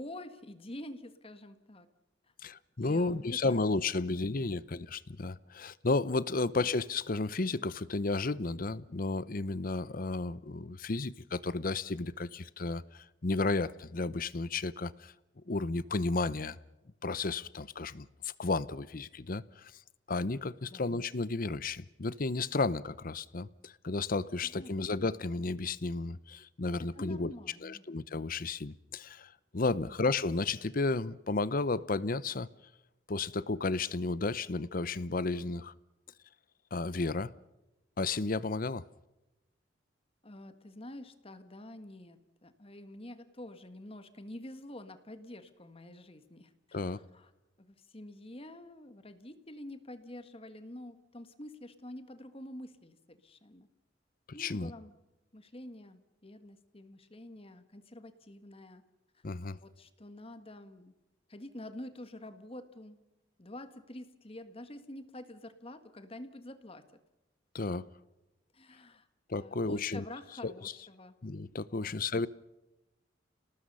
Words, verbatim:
Любовь и деньги, скажем так. И Ну, не вот самое лучшее объединение, конечно, да. Но вот, э, по части, скажем, физиков это неожиданно, да, но именно, а, физики, которые достигли каких-то невероятных для обычного человека уровней понимания процессов, там, скажем, в квантовой физике, да, они, как ни да. странно, очень многие верующие. Вернее, не странно как раз, да. Когда сталкиваешься с такими М. загадками необъяснимыми, наверно, Ну, поневоле начинаешь нормально. думать о высшей силе. Ладно, хорошо, значит, тебе помогало подняться после такого количества неудач, наверняка очень болезненных, а, вера. А семья помогала? А, ты знаешь, тогда нет. А, и мне тоже немножко не везло на поддержку в моей жизни. Так. В семье родители не поддерживали, ну, в том смысле, что они по-другому мыслили совершенно. У них Почему? было мышление бедности, мышление консервативное. Мгм. Вот что надо, м, ходить на одну и ту же работу двадцать тридцать лет, даже если не платят зарплату, когда-нибудь заплатят. Так. А, Такой лучший очень враг со с хорошего. ну, такой очень сове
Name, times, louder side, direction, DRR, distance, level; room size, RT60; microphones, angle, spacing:
voice 1, 0.0-1.9 2.8-3.7 4.0-4.1 20.6-20.9 24.4-24.8 26.8-27.8 29.8-30.0 40.2-47.3 47.6-53.7 54.3-54.9 55.3-58.8 59.1-59.2 59.6-60.9 61.3-63.0 63.4-66.8 68.5-69.1 69.3-71.1 71.7-71.9, left 1 dB, 30° left, 10 dB, 1.6 m, -48 dB
voice 2, 2.4-15.1 15.5-16.6 17.0-19.7 20.1-27.3 27.6-32.5 33.1-35.7 36.7-37.3 38.0-38.8 46.7-47.0 54.4-54.7 59.2-59.6 67.5-67.8 69.3-70.0 70.4-70.5 71.2-72.3, left 3 dB, 50° left, 18 dB, 0.8 m, -33 dB
29.5 x 19.5 x 5.5 m, 0.97 s
head